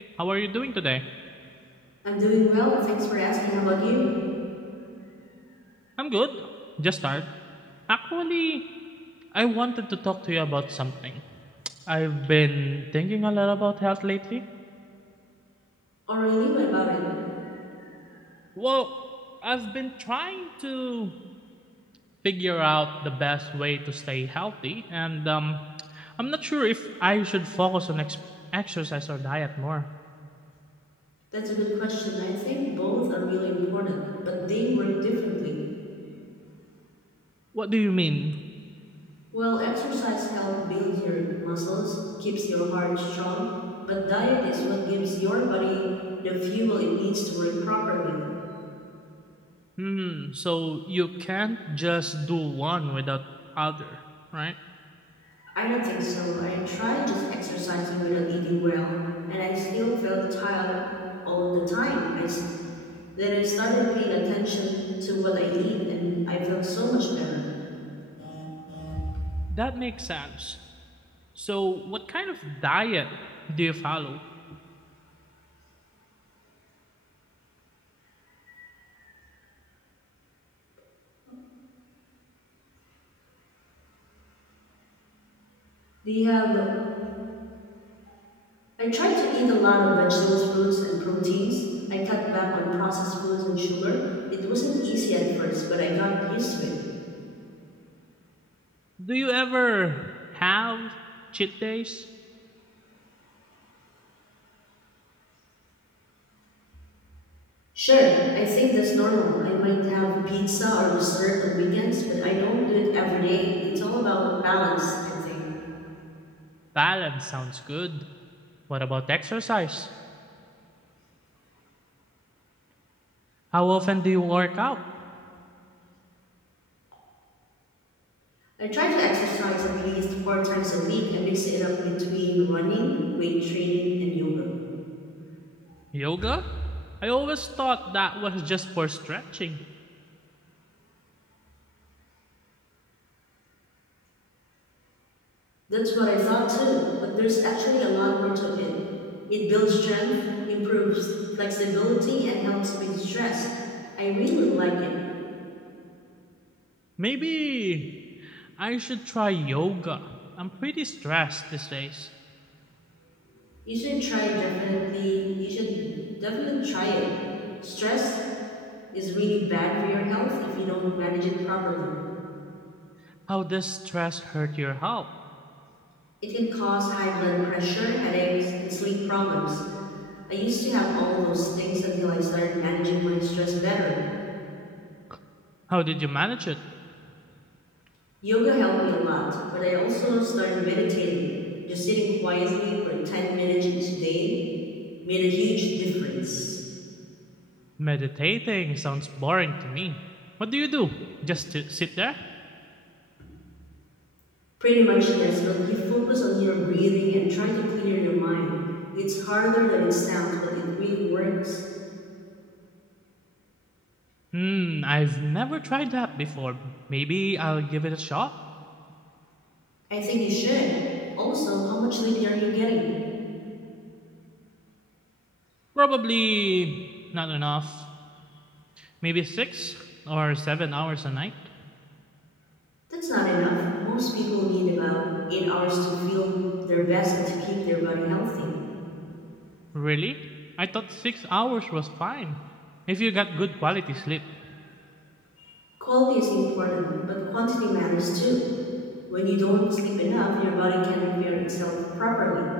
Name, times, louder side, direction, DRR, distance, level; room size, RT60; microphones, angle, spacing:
voice 1, 0.2-1.0 6.0-6.5 6.8-7.3 7.9-8.6 9.3-11.2 11.9-14.4 18.6-18.9 19.4-21.1 22.2-25.6 25.9-28.2 28.5-29.9 37.5-38.4 49.8-53.2 53.6-54.0 54.3-54.5 69.5-70.6 71.4-74.2 99.0-100.0 100.3-100.9 101.3-102.1 116.7-118.0 118.7-119.9 123.5-124.8 135.9-136.4 137.0-139.6 157.0-157.9 158.2-160.0 160.4-162.1 173.3-175.1 185.7-186.6 197.8-199.9 200.4-200.9 201.2-202.2 214.3-218.3 225.8-226.8 227.1-227.8 228.8-231.3 239.7-240.2 240.6-242.4 242.9-244.2, right 1 dB, 5° right, 10 dB, 0.5 m, -27 dB
voice 2, 2.0-4.1 16.1-17.0 31.3-35.6 39.3-43.4 43.9-45.8 46.2-48.2 55.5-58.9 59.3-60.8 61.2-62.4 63.2-67.4 68.2-69.0 78.6-78.7 81.3-81.4 86.0-86.6 88.8-91.6 91.9-94.0 94.3-96.7 107.8-115.5 128.6-134.5 145.7-146.8 147.2-148.7 149.3-150.1 150.5-151.1 151.3-153.5 154.0-154.9 163.7-165.9 166.2-167.0 167.6-168.2 168.9-171.9 176.3-179.6 180.3-184.0 188.2-189.2 189.5-191.3 191.7-194.3 195.0-196.6 204.6-208.5 208.9-211.6 219.9-220.7 221.2-222.9 232.9-233.5 233.8-236.4 236.6-238.5 245.8-248.4 249.1-252.4, left 1 dB, 70° left, -1 dB, 7.1 m, -24 dB
26.0 x 17.5 x 9.3 m, 2.6 s
head